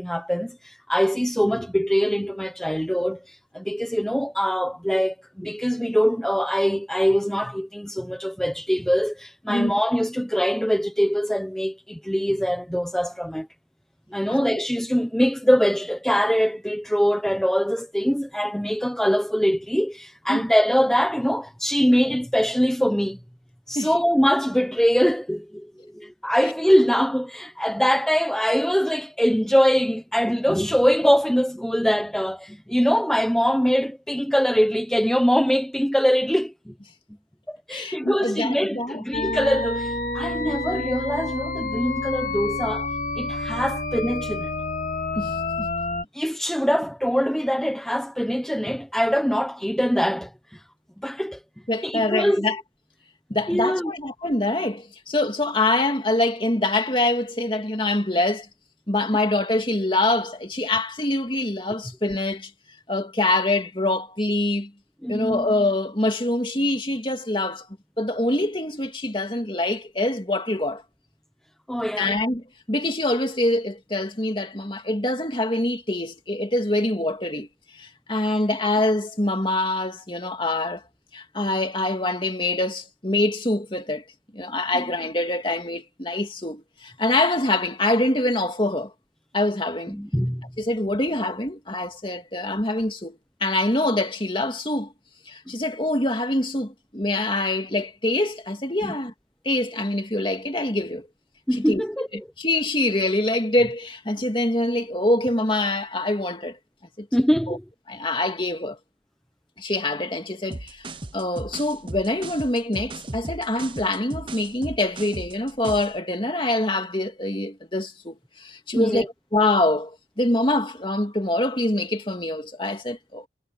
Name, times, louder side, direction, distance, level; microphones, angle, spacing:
voice 1, 0.0-13.5 14.1-23.2 23.7-36.7 37.5-42.9 43.2-44.5 46.1-50.6 51.0-51.4 51.8-52.5 53.5-53.9 65.0-65.5 71.7-72.2 84.7-84.8 89.9-90.4 98.8-99.0 101.5-102.2 107.1-107.6 118.7-119.1, equal, 5° left, 0.9 m, -23 dB
voice 2, 9.5-9.8 14.3-14.6 20.3-20.4 23.8-23.9 37.7-39.0 45.2-45.7 51.7-52.6 53.3-58.5 58.9-62.5 62.9-64.7 65.1-67.7 68.0-70.8 72.0-77.5 77.8-80.8 81.1-84.0 84.3-88.9 89.3-90.0 90.6-94.9 95.3-99.1 99.4-101.1 101.5-101.8 102.4-106.6 107.0-107.1 107.5-107.6 107.9-108.8 109.6-119.1 119.3-123.3, left 2 dB, 25° left, 2.5 m, -25 dB
sound 1, 39.1-46.0, left 3 dB, 45° left, 2.2 m, -28 dB
sound 2, 110.5-116.0, right 2 dB, 25° right, 0.8 m, -36 dB
head